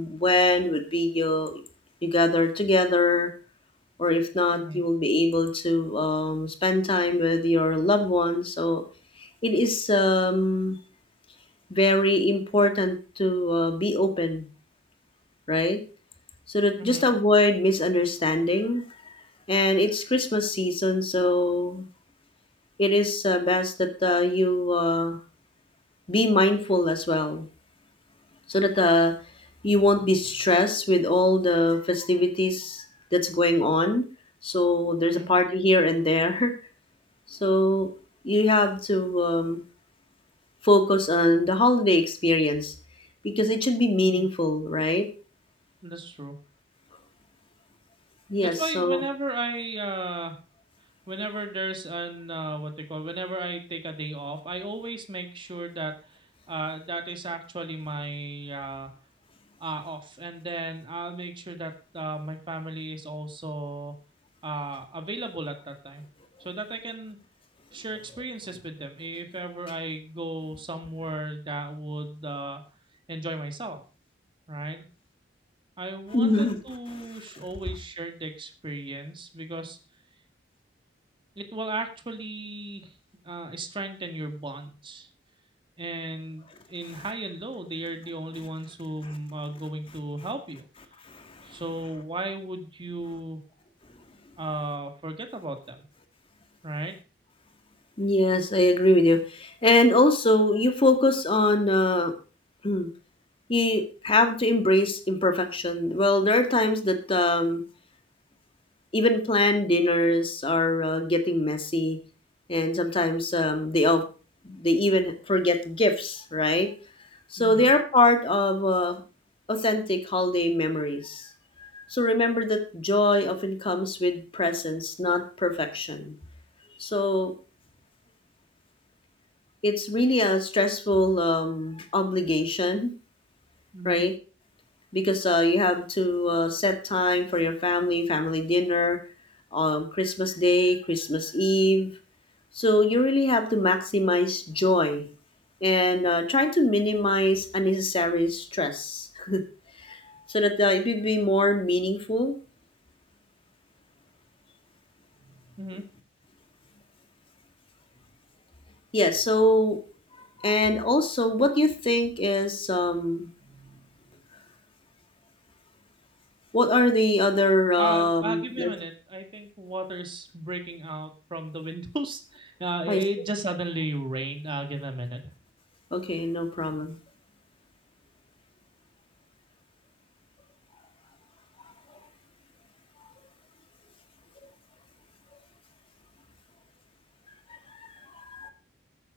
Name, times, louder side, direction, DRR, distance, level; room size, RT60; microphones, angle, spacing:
voice 1, 0.0-1.6 2.0-3.3 4.0-8.8 9.4-10.8 11.7-14.5 15.5-15.8 16.5-18.8 19.5-21.9 22.8-25.2 26.1-27.5 28.5-29.1 29.6-32.9 33.1-34.0 34.4-36.5 37.3-37.9 38.2-39.6 40.6-42.7 43.2-45.1 48.3-49.0 76.1-76.6 98.0-102.1 102.6-102.9 103.5-107.6 108.9-112.0 112.5-114.0 114.4-116.7 117.3-119.0 119.5-121.3 121.6-126.1 126.8-127.3 129.6-132.9 133.8-134.1 134.9-139.0 139.5-141.9 142.6-145.1 145.6-149.4 149.8-150.0 150.3-152.3 158.9-159.8 160.4-163.3 166.5-168.7 172.9-173.0 175.9-177.0 188.3-188.5, left 1 dB, 30° left, 8 dB, 2.0 m, -23 dB
voice 2, 4.5-4.8 16.8-17.1 35.0-35.3 44.0-44.3 45.8-46.4 48.4-50.4 51.1-56.2 56.5-58.9 59.6-63.9 64.4-66.0 66.4-67.2 67.7-72.6 73.1-73.8 74.5-74.8 75.8-79.8 81.4-82.9 83.2-85.1 85.8-90.6 91.4-93.4 94.4-95.8 96.6-96.9 117.4-117.7 133.7-134.0 155.6-155.8 167.8-175.2, right 2 dB, 30° right, 7 dB, 2.0 m, -35 dB
13.5 x 9.3 x 5.1 m, 0.34 s
head